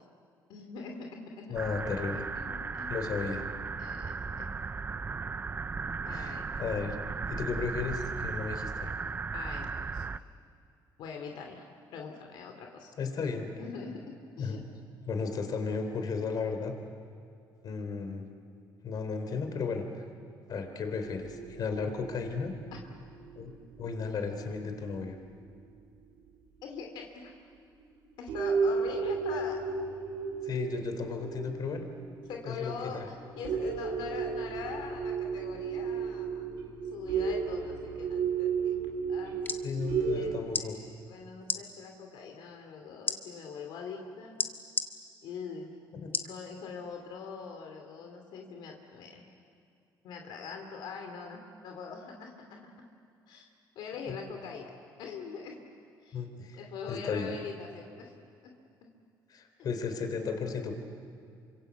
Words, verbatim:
No, terrible. Lo sabía. A ver, ¿y tú qué prefieres? Que no me dijiste. Ay, Dios. Voy a evitarlo. Pregúntame otra cosa. Está bien. Ujú. Bueno, esta está medio curiosa, la verdad. Mm, no, no entiendo, pero bueno. A ver, ¿qué prefieres? ¿Inhalar cocaína o, o inhalar el semen de tu novio? Está horrible, está. Sí, yo, yo tampoco entiendo, pero bueno, Se es lo que coló. hay. Y es- eh, no, no era, no era la categoría subida de tono, así que no entendí. Ah, Sí, no, yo tampoco. este, bueno, no sé, es que la cocaína luego, si me vuelvo adicta, y, y con, y con lo otro, luego, no sé, si me, at- me, me atraganto. Ay, no, no, no puedo. Voy a elegir la cocaína. Mm, Después voy a Está bien. rehabilitación. Pues el setenta por ciento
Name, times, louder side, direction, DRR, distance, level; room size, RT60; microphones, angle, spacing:
voice 1, 0.5-1.7 2.3-3.0 3.8-4.5 6.1-6.5 9.3-10.1 11.0-11.6 11.9-12.9 13.6-14.6 22.7-22.8 26.6-27.3 28.2-29.6 32.2-36.5 36.9-38.8 39.1-39.5 40.1-44.4 45.2-45.8 46.2-49.2 50.0-52.7 53.3-54.7 55.0-55.6 56.0-56.2 56.5-58.1 58.4-58.5 59.6-59.7, left 5 dB, 85° left, 3 dB, 2.7 m, -43 dB
voice 2, 1.5-2.3 2.9-3.4 6.1-7.0 7.3-8.9 13.0-13.5 14.4-14.6 15.1-16.7 17.6-18.3 18.8-20.0 20.5-22.5 23.4-25.2 30.4-31.8 32.4-33.0 39.6-40.7 45.9-46.1 56.1-56.6 56.9-57.3 59.3-60.7, left 5 dB, 55° left, 6 dB, 3.8 m, -34 dB
sound 1, 1.6-10.2, right 4 dB, 25° right, 0.6 m, -36 dB
sound 2, 21.0-25.0 25.4-25.5 26.6-26.7 27.2-27.3 27.8-28.0 28.3-40.4, right 5 dB, 85° right, 3.3 m, -34 dB
sound 3, 39.2-39.6 40.5-40.7 41.4-41.6 43.1-43.2 44.4-44.9 46.1-46.3 46.9-47.0, left 4 dB, 25° left, 1.6 m, -31 dB
28.0 x 25.0 x 8.2 m, 2.4 s
cardioid pair, 110°, 8 cm